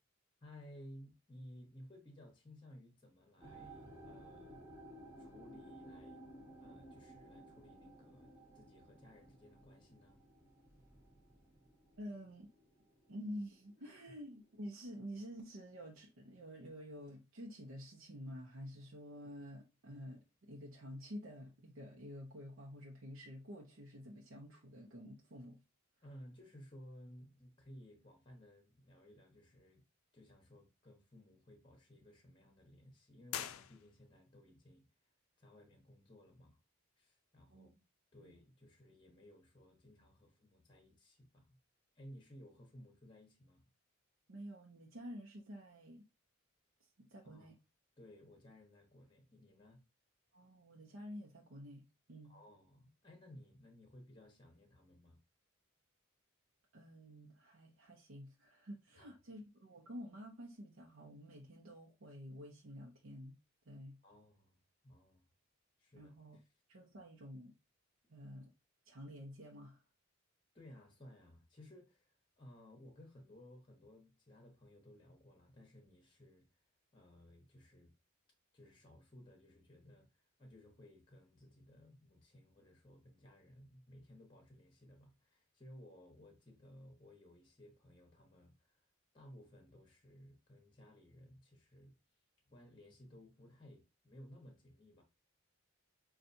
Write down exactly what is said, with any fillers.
嗨，你你会比较倾向于怎么来呃处理来呃就是来处理那个自己和家人之间的关系呢？嗯嗯，你是你是指有有有有具体的事情吗？还是说呃一个长期的一个一个规划，或者平时过去是怎么相处的跟父母？嗯，就是说嗯可以广泛的聊一聊，就是就像说跟父母会保持一个什么样的联系，因为我们毕竟现在都已经在外面工作了嘛，然后对，就是也没有说经常和父母在一起吧。哎，你是有和父母住在一起吗？没有，你的家人是在在国哦，内。对，我家人在国内，你呢？哦，我的家人也在国内。嗯哦，哎，那你那你会比较想念他们吗？嗯，还还行，就是我跟我妈关系比较好，我们每天都会微信聊天。对。哦哦，是的，然后这算一种呃强连接吗？对呀，算呀。其实，呃，我跟很多很多其他的朋友都聊过了，但是你是，呃，就是就是少数的，就是觉得，呃，就是会跟自己的母亲或者说跟家人每天都保持联系的吧。其实我我记得我有一些朋友，他们大部分都是跟家里人其实关联系都不太没有那么紧密吧。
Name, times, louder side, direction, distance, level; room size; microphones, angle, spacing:
voice 1, 0.4-4.6 5.2-6.3 6.6-10.2 13.8-14.0 26.0-29.8 30.1-35.1 35.4-36.6 37.0-37.7 38.1-41.6 41.9-43.7 47.2-47.5 48.0-49.8 52.2-55.2 59.0-59.1 64.0-65.3 65.8-66.5 70.5-76.5 76.9-77.9 78.5-88.9 89.1-92.0 92.5-95.0, left 1 dB, 25° left, 0.9 m, -58 dB
sound 1, 3.4-14.6 14.8-15.5 16.1-16.2, right 1 dB, 15° right, 1.1 m, -57 dB
voice 2, 12.0-12.5 13.1-25.6 37.5-37.8 38.2-38.4 44.3-46.1 47.0-47.6 50.3-52.4 56.7-63.4 63.7-64.0 65.9-66.4 66.7-67.5 68.1-68.5 68.8-69.8, equal, 75° right, 0.8 m, -50 dB
sound 2, 33.2-34.3, left 10 dB, 90° left, 0.4 m, -45 dB
5.7 x 2.4 x 2.6 m
head